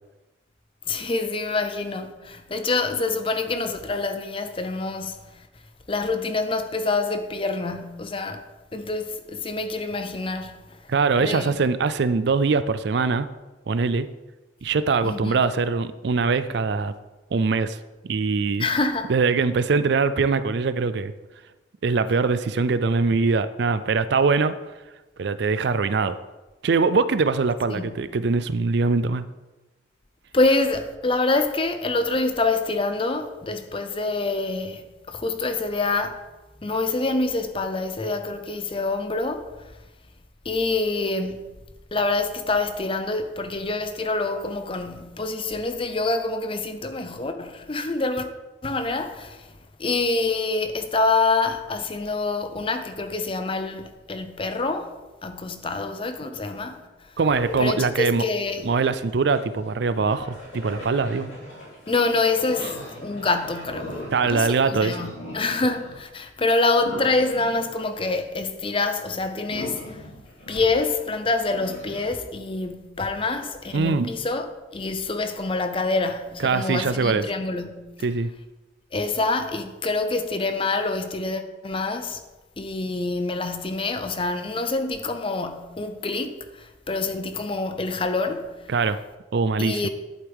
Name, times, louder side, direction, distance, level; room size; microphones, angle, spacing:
voice 1, 0.9-5.2 5.9-8.5 8.7-10.6 11.2-11.6 15.0-15.4 18.6-19.1 27.7-28.0 30.3-34.8 35.1-36.2 36.6-39.5 40.4-41.5 41.9-48.3 48.6-49.5 49.8-54.9 55.2-56.8 57.6-58.7 61.9-62.7 63.0-70.0 70.5-74.5 74.7-77.9 78.9-82.2 82.6-88.6 89.6-89.9, left 3 dB, 30° left, 0.6 m, -26 dB
voice 2, 10.9-13.3 13.7-14.1 14.6-16.9 17.3-17.8 18.0-18.7 19.1-21.1 21.8-24.5 25.2-26.2 26.6-29.3 57.2-58.2 58.6-61.3 64.1-65.0 73.7-74.2 76.4-77.2 78.0-78.3 88.7-89.0 89.3-89.9, right 4 dB, 60° right, 0.4 m, -22 dB
sound 1, 57.3-57.8 58.6-58.7 59.3-64.5 64.9-66.0 66.7-68.2 69.5-72.1, left 1 dB, 70° left, 3.2 m, -39 dB
11.0 x 8.1 x 3.5 m
head